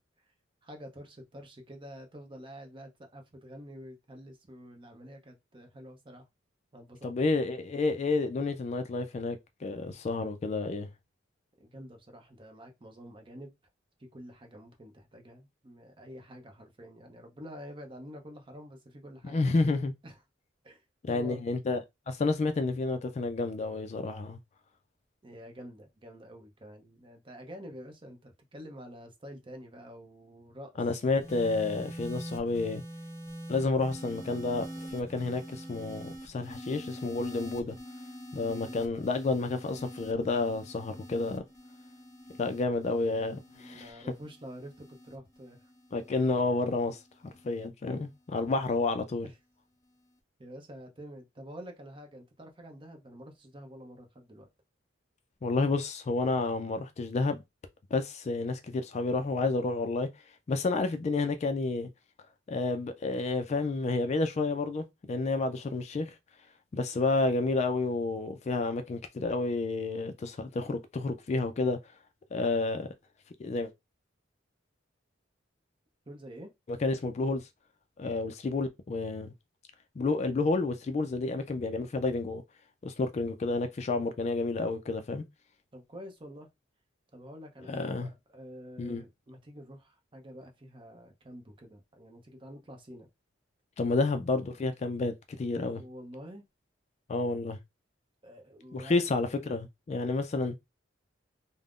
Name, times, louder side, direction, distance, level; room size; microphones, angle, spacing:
voice 1, 0.6-6.2 6.7-7.1 11.6-13.5 14.1-19.4 20.0-20.2 20.6-21.4 25.2-30.7 43.5-45.7 49.2-49.3 50.4-54.5 76.1-76.5 85.7-86.5 87.1-93.1 95.7-96.4 98.2-99.0, equal, 25° right, 0.6 m, -48 dB
voice 2, 7.0-10.9 19.2-19.9 21.0-21.8 22.1-24.4 30.8-32.8 33.5-37.8 38.3-41.4 42.4-43.9 45.9-49.3 55.4-57.4 57.9-60.1 60.5-61.9 62.5-66.1 66.7-71.8 72.3-72.9 73.4-73.7 76.7-77.4 78.0-79.3 80.0-82.4 82.8-85.2 87.7-88.1 88.8-89.0 93.8-95.8 97.1-97.6 98.7-100.6, left 3 dB, 35° left, 0.3 m, -30 dB
sound 1, 31.2-47.7 48.6-48.9, equal, 15° left, 0.7 m, -45 dB
2.4 x 2.1 x 3.5 m
head